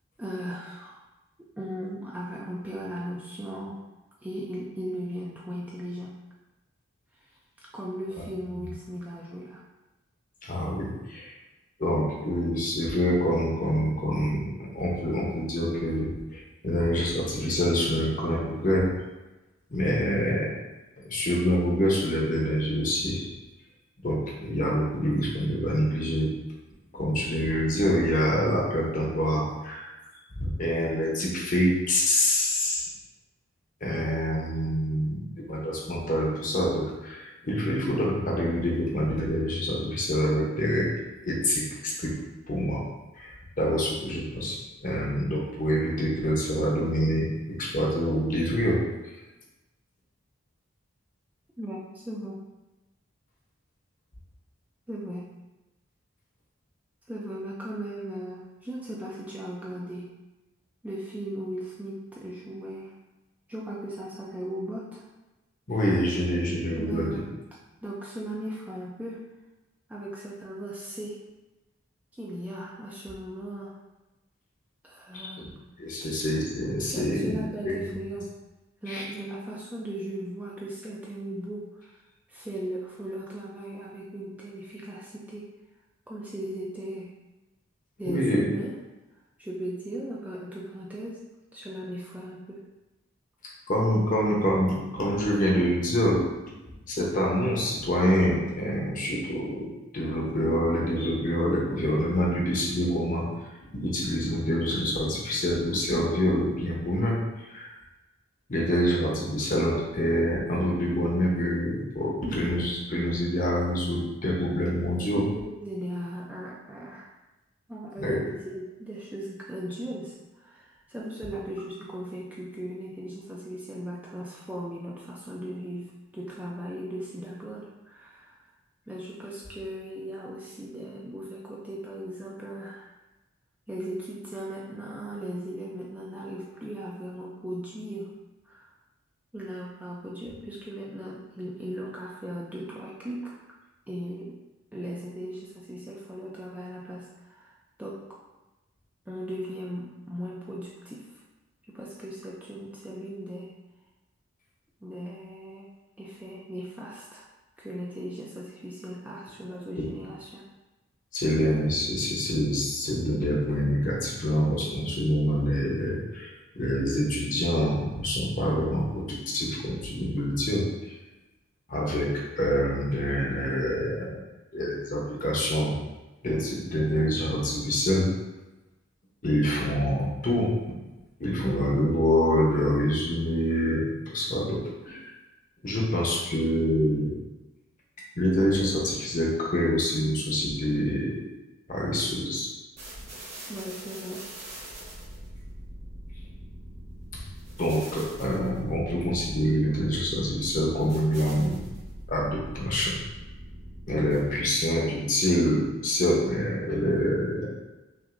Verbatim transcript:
Heu, on après on perd la notion et ils ils deviennent trop intelligents, comme le film où Will Smith a joué là. Ah oui. Donc, oui, c'est vrai qu'on qu'on- qu'on- on peut, on peut dire que l'intelligence artificielle serait un grand progrès, mais ce grand progrès soulève des dangers aussi. Donc, il y a beaucoup de risques qu'on ne peut pas négliger. Comme tu viens de le dire, il y a la perte d'emploi, et les deepfakes, euh, dépendance mentale, tout ça. Donc, il faut, il faut donc avec le développement de l'intelligence artificielle avec des règles éthiques strictes pour moi. D'après ce que je pense. Euh, donc, pour éviter que ça va dominer, exploiter ou détruire. Ouais, c'est vrai, c'est vrai, c'est vrai, mais quand même, euh, je ne sais pas si tu as regardé le film où Will Smith jouait. Je crois que ça s'appelle Robot. Oui, je l'ai, je l'ai regardé. Mhm. Donc cela m'effraie un peu avec cette avancée qu'il y a à ce moment. euh, Et C'est, c'est, c'est- c'est- Cela peut être effrayant. La, de la façon dont je vois que certains robots fait le- font leur travail avec une telle efficacité, comme s'ils étaient des oui, humains, je peux dire, entre parenthèses, cela m'effraie un peu. comme, comme, comme, comme je viens de le dire, cette annonce citoyen, euh, surtout développeurs, les développeurs, les gouvernements, de décider comment utiliser l'intelligence artificielle pour servir le bien commun. L'intelligence artificielle est entre de bonnes mains que, pour- que nous, que nous aider à résoudre des problèmes mondiaux. D'aider à, à- à- à Euh, réaliser des choses grandioses. C'est pour cela que je suis convaincue que l'intelligence artificielle va transformer notre façon de vivre, de travailler, de aussi d'apprendre. Mais je pense qu'il y a aussi des mauvais côtés. Par exemple, euh, les étudiants maintenant, les élèves maintenant n'arrivent plus à vraiment produire. Ils n'arrivent pas à produire puisque maintenant, ils, ils n'ont qu'à faire deux, trois clics et les intelligences artificielles font leur travail à la place. Donc, on devient m- moins productif. Je pense que c'est une, c'est l'une des, des effets néfastes que l'intelligence artificielle a sur notre génération. C'est le- c'est- c'est- c'est- c'est l'un des points négatifs là, parce qu'en ce moment, les, les- les étudiants ne sont pas vraiment productifs, comme tu viens de le dire, avec euh, des, des- des applications d'in- d'intelligence artificielle. Ils font tout. Ils font leur devoir, leur résumé, tout ça. Donc, je pense que l'intelligence artificielle crée aussi une société paresseuse. Ouais, c'est vrai. Donc, euh, on peut considérer l'intelligence artificielle comme une arme à double tranchant. Elle est puissante, utile, certes, mais elle est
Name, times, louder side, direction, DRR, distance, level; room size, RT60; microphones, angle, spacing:
voice 1, 0.2-1.0 1.6-3.8 4.2-6.2 7.1-7.3 7.7-9.6 51.6-52.4 54.9-55.3 57.1-60.1 60.8-62.9 63.5-65.1 66.8-67.3 67.8-69.2 69.9-71.2 72.2-73.8 74.8-75.5 76.0-76.1 76.8-78.3 78.8-81.9 82.3-85.5 86.1-87.1 88.0-88.8 89.4-91.2 91.5-92.6 115.0-117.1 117.7-128.4 128.9-132.9 133.7-138.1 138.4-138.7 139.3-143.4 143.9-144.4 144.7-148.0 149.1-151.2 151.6-153.6 154.8-155.7 156.0-157.3 157.6-160.4 193.5-194.3, right 1 dB, 5° right, -5 dB, 0.4 m, -37 dB
voice 2, 10.4-11.3 11.8-18.9 19.7-20.5 21.0-23.3 24.0-26.3 26.9-29.9 30.4-32.9 33.8-40.9 41.2-42.1 42.5-42.8 43.2-48.8 65.7-67.2 75.1-75.5 75.8-77.8 78.9-79.0 88.0-88.4 93.4-96.3 96.9-103.2 103.7-107.7 108.5-115.2 118.0-118.2 159.8-159.9 161.1-166.3 166.5-171.0 171.7-174.2 174.5-175.8 176.2-178.1 179.2-180.8 181.2-185.1 185.6-187.1 188.2-191.2 191.7-192.5 197.1-197.2 197.6-201.7 202.1-203.0 203.9-207.5, equal, 40° left, -2 dB, 0.8 m, -26 dB
sound 1, 192.8-204.6, right 1 dB, 30° right, 1.0 m, -42 dB
5.8 x 2.6 x 2.5 m, 1.1 s
head